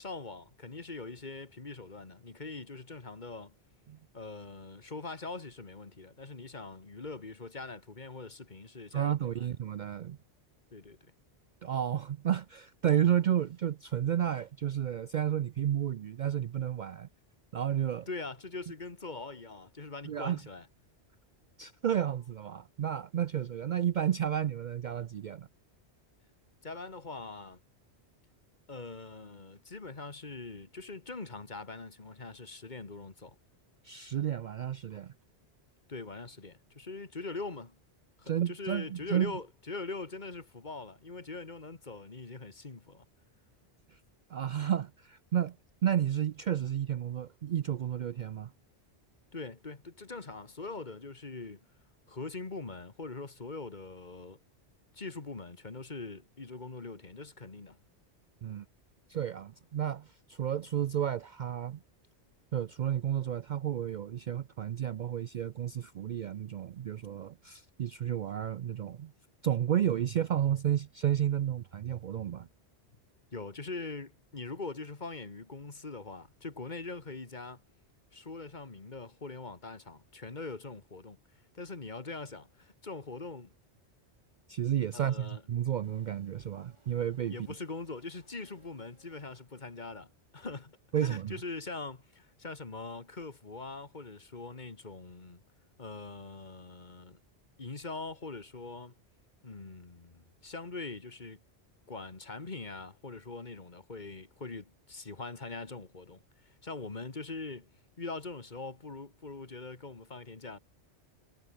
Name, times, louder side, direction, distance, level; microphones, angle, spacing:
voice 1, 0.0-3.5 4.1-9.5 10.7-11.1 18.1-20.7 26.6-27.6 28.7-33.4 35.9-37.8 38.2-43.1 49.3-51.7 52.1-54.4 54.9-57.8 73.3-77.6 78.1-81.2 81.5-83.5 84.9-85.4 87.3-95.4 95.8-97.2 97.6-99.0 99.4-101.4 101.9-107.7 108.0-110.6, left 3 dB, 45° left, 1.9 m, -42 dB
voice 2, 8.9-10.2 11.6-17.1 17.5-18.1 20.0-20.4 21.6-25.5 33.8-35.1 38.3-39.3 44.3-45.6 45.8-48.5 58.4-58.7 59.1-61.8 62.5-69.1 69.4-72.5 84.5-87.4 90.9-91.4, right 10 dB, 60° right, 0.5 m, -31 dB
sound 1, 85.8-89.9, right 1 dB, 25° right, 8.1 m, -67 dB
omnidirectional pair, 1.1 m